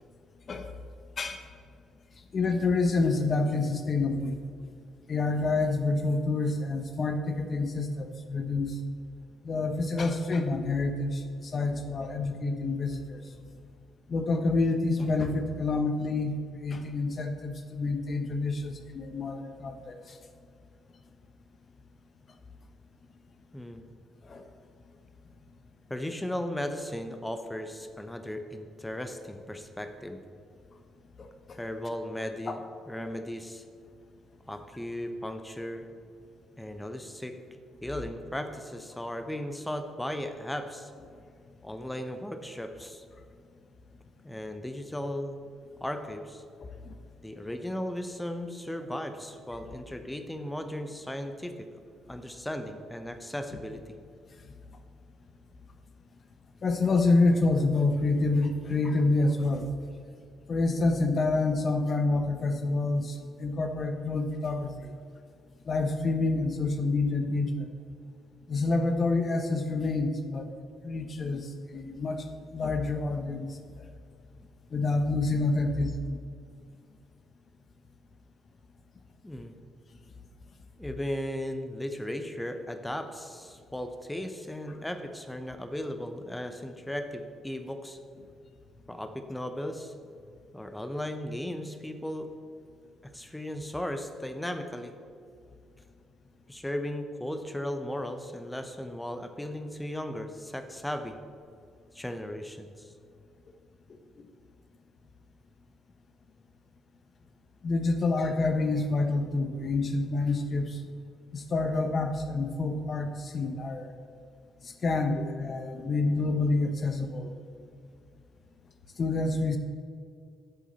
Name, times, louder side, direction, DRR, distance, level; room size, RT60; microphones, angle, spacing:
voice 1, 2.3-4.4 5.1-8.8 9.4-13.2 14.1-20.0 24.3-24.4 31.2-31.6 32.5-32.6 46.6-46.9 56.6-59.7 60.5-64.7 65.7-67.7 68.5-70.5 70.8-72.3 72.5-73.6 74.7-76.2 107.6-110.8 111.3-113.9 114.6-117.3 119.0-119.6, left 3 dB, 45° left, 7 dB, 0.8 m, -28 dB
voice 2, 23.5-23.8 25.9-30.2 31.6-32.6 32.9-33.6 34.5-35.9 36.6-37.4 37.8-40.9 41.6-43.0 44.2-45.4 45.8-46.4 47.2-51.6 52.1-53.8 79.2-79.5 80.8-88.0 88.9-89.9 90.5-92.3 93.1-95.0 96.5-101.2 101.9-102.9, left 1 dB, 10° left, 7 dB, 0.8 m, -36 dB
11.0 x 7.4 x 4.3 m, 2.4 s
figure-of-eight pair, 45°, 0 cm